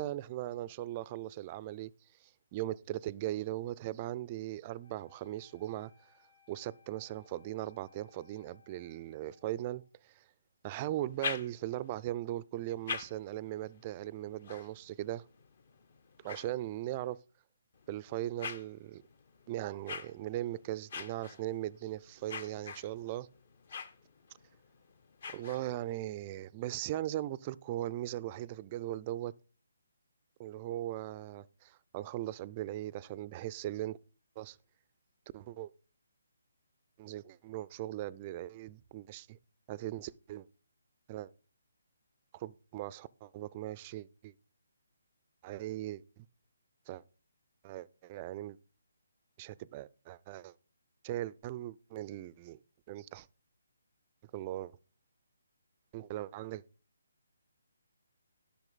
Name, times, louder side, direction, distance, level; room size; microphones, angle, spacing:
voice 1, 0.0-1.9 2.2-5.9 6.5-10.2 10.6-15.3 16.2-17.2 17.9-19.0 19.5-23.3 25.3-29.3 30.4-34.0 34.4-34.6 35.3-35.7 37.0-39.4 39.7-40.5 41.1-41.3 42.3-44.3 45.4-46.3 46.9-47.0 47.6-48.6 49.4-50.5 51.0-52.6 52.9-53.3 54.3-54.7 55.9-56.6, right 14 dB, 25° right, 0.3 m, -39 dB
Wind instrument woodwind instrument, 4.8-9.9, left 7 dB, 80° left, 3.3 m, -66 dB
sound 1, 10.9-11.9 12.5-17.1 17.7-26.0, left 5 dB, 50° left, 1.0 m, -46 dB
12.0 x 5.9 x 4.0 m
figure-of-eight pair, 140°, 0 cm